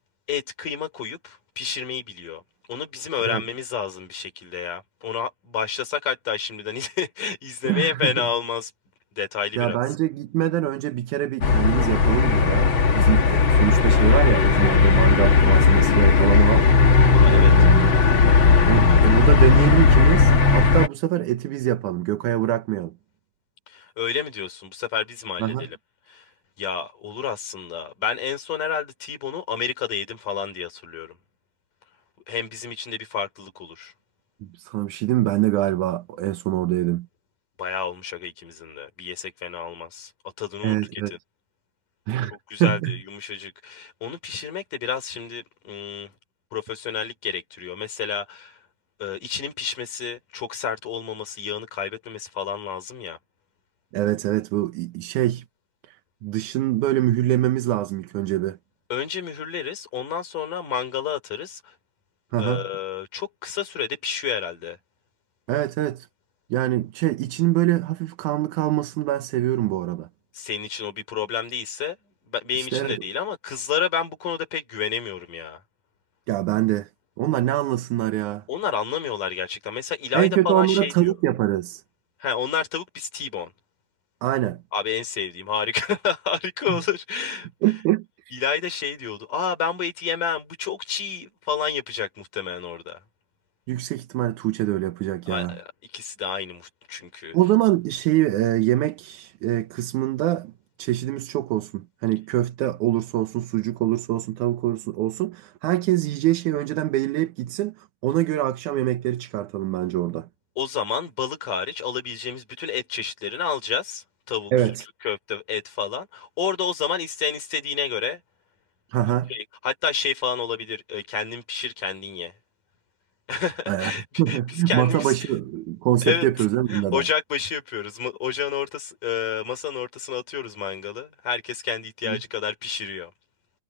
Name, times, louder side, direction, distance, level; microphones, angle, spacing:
voice 1, 0.3-2.4 2.7-8.7 9.2-9.8 17.1-17.5 23.7-25.8 26.1-26.3 26.6-31.1 32.3-33.9 37.6-40.1 40.4-41.0 42.5-46.1 46.5-48.6 49.0-53.2 58.9-61.7 62.4-64.8 70.3-72.0 72.3-75.6 78.5-81.1 82.2-83.5 84.7-87.5 88.3-93.0 95.3-95.7 95.9-97.4 110.6-114.5 115.0-118.2 119.3-122.3 123.3-125.3 126.0-133.1, left 7 dB, 80° left, 5.8 m, -29 dB
voice 2, 7.6-8.1 9.6-16.7 17.3-17.9 18.7-22.9 25.4-25.7 34.5-37.1 40.6-41.2 42.1-43.0 53.9-55.4 55.9-56.0 56.2-58.6 62.3-62.7 65.5-66.1 66.5-70.1 72.6-73.0 76.3-76.9 77.2-78.4 80.1-81.8 84.2-84.6 86.7-86.8 87.6-88.4 93.7-95.6 97.3-100.5 100.8-107.7 108.0-110.3 114.5-114.8 118.9-119.3 123.7-123.9 124.2-127.1 132.1-132.2, right 14 dB, 75° right, 2.3 m, -24 dB
sound 1, 11.4-20.9, left 4 dB, 45° left, 2.0 m, -16 dB
omnidirectional pair, 3.7 m